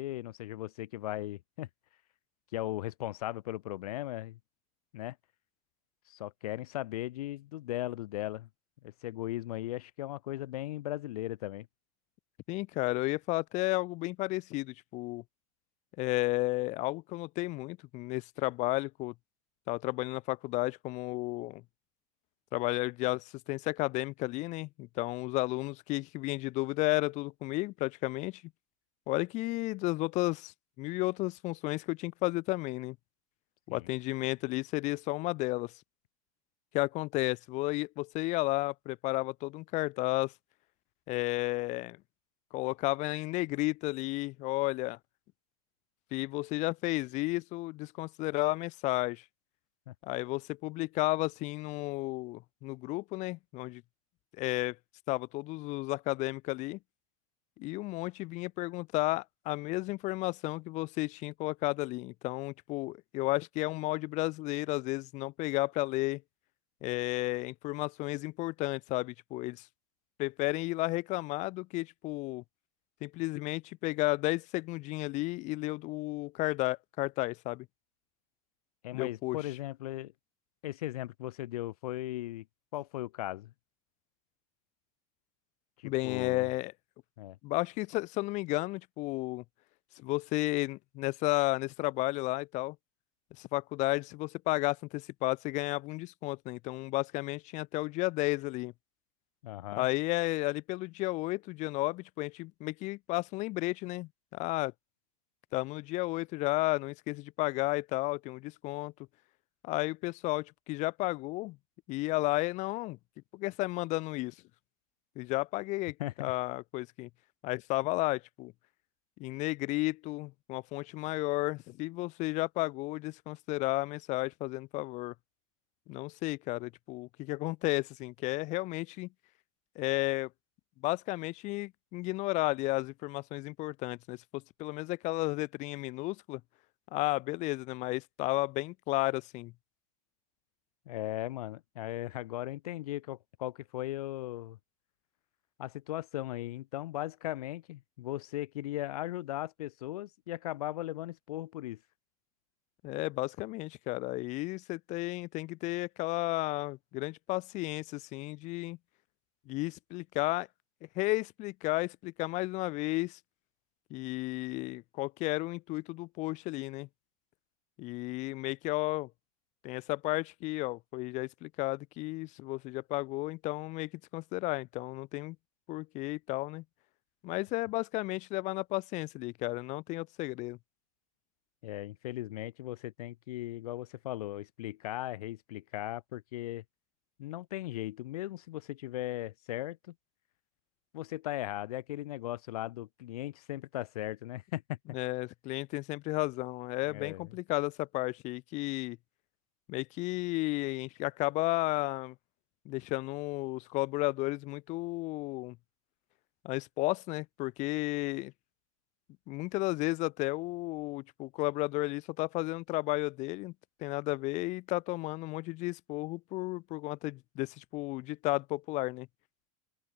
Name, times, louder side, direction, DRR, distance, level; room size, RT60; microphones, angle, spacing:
voice 1, 0.0-1.7 2.5-4.4 4.9-5.2 6.1-8.5 8.8-11.7 33.7-33.9 49.9-50.0 78.8-80.1 80.6-82.4 82.7-83.5 85.8-86.5 87.2-87.4 99.4-99.9 116.0-116.3 140.9-144.6 145.6-151.8 181.6-186.6 187.2-189.9 190.9-194.8 196.9-197.3, left 15 dB, 90° left, 0.8 m, -38 dB
voice 2, 12.5-15.2 16.0-19.1 19.7-21.6 22.5-28.4 29.1-33.0 33.7-35.7 36.7-40.3 41.1-42.0 42.5-45.0 46.1-49.2 50.0-53.8 54.4-54.8 55.1-56.8 57.6-66.2 66.8-69.7 70.2-72.4 73.0-77.7 78.9-79.4 85.8-86.7 87.4-89.4 90.0-92.8 93.4-98.7 99.8-104.7 105.5-108.9 109.6-111.6 111.9-113.0 113.3-114.3 115.2-115.9 116.2-117.1 117.4-118.5 119.2-125.1 125.9-129.1 129.8-130.3 130.8-136.4 136.9-139.5 152.8-158.8 159.5-160.5 161.0-163.2 163.9-166.9 167.8-169.1 169.6-175.4 175.7-176.6 177.2-180.6 194.9-199.0 199.7-202.1 202.7-205.6 206.4-208.3 209.3-213.5 213.8-219.1, left 21 dB, 40° left, 0.7 m, -33 dB
open air
supercardioid pair, 145°, 19 cm